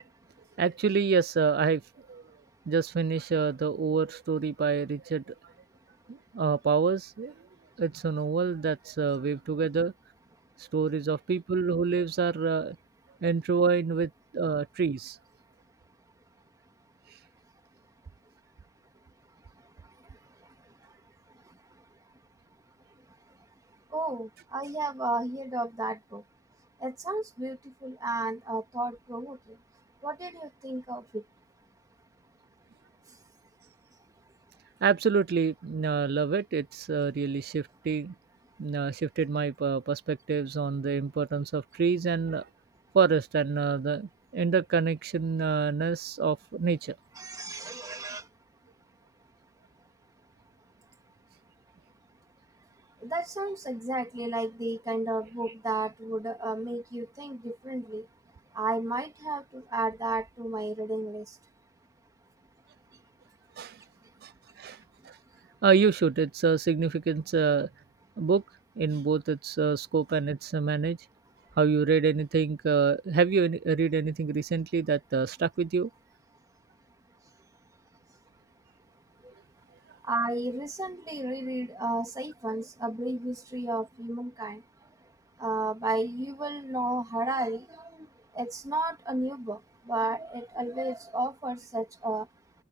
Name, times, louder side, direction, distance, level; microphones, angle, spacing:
voice 1, 0.6-1.8 2.1-2.2 2.7-5.2 6.3-7.3 7.8-9.9 10.6-12.8 13.2-15.2 34.8-38.1 38.6-42.5 42.9-47.0 63.6-63.8 64.2-64.3 64.6-64.8 65.0-65.2 65.6-67.7 68.2-68.4 68.8-71.0 71.6-75.9, right 5 dB, 55° right, 0.4 m, -27 dB
voice 2, 23.9-26.2 26.8-27.6 27.8-29.4 30.0-31.0 47.2-48.2 53.0-58.0 58.6-61.2 80.1-84.6 85.4-87.6 88.4-89.6 89.9-92.3, right 2 dB, 20° right, 2.1 m, -32 dB
head